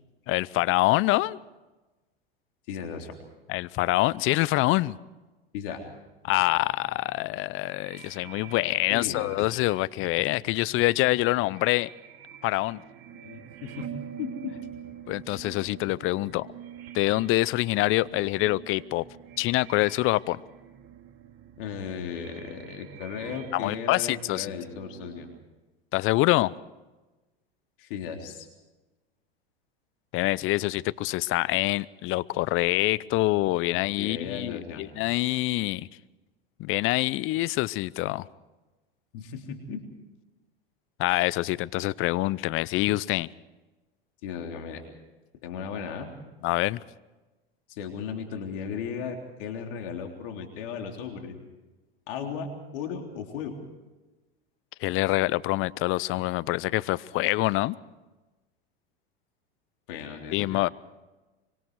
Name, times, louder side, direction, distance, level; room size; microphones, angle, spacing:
voice 1, 0.3-1.4 3.5-5.0 6.2-11.9 12.4-12.8 15.1-16.5 16.9-19.0 19.4-20.4 23.5-24.5 25.9-26.5 30.1-35.9 36.6-38.3 41.0-43.3 46.4-46.8 54.8-57.8 60.3-60.7, left 19 dB, 45° left, 0.7 m, -25 dB
voice 2, 2.7-3.1 5.5-5.9 8.9-9.5 13.1-13.9 14.2-14.5 21.6-25.3 27.8-28.5 33.7-34.9 39.1-39.8 44.2-44.8 45.4-46.1 47.7-51.4 52.1-53.6 59.9-60.6, left 7 dB, 65° left, 3.6 m, -36 dB
sound 1, 6.3-25.4, right 9 dB, 50° right, 2.4 m, -46 dB
25.0 x 24.0 x 4.7 m
hypercardioid pair, 90°, 30 cm